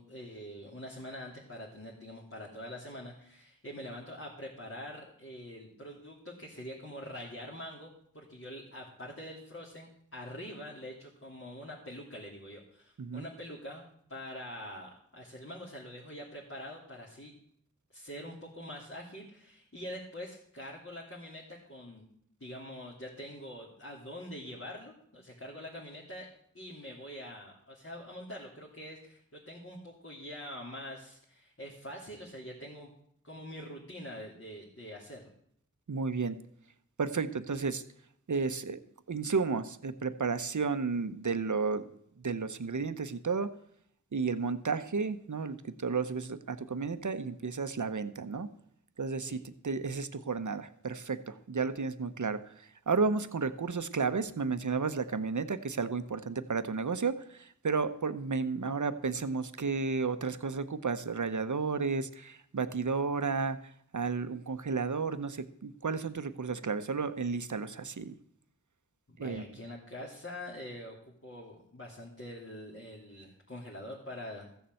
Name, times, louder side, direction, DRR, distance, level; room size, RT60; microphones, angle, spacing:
voice 1, 0.0-13.8 14.1-17.3 17.9-22.1 22.4-26.3 26.5-32.9 33.2-35.3 49.2-49.4 69.1-74.5, equal, 45° left, -3 dB, 3.0 m, -45 dB
voice 2, 35.9-36.4 37.0-37.8 38.3-38.8 39.1-41.9 42.2-43.5 44.1-48.5 49.0-63.6 63.9-68.2 69.2-69.4, right 4 dB, 75° right, 11 dB, 0.9 m, -32 dB
14.5 x 7.0 x 7.7 m, 0.68 s
wide cardioid pair, 40°, 30 cm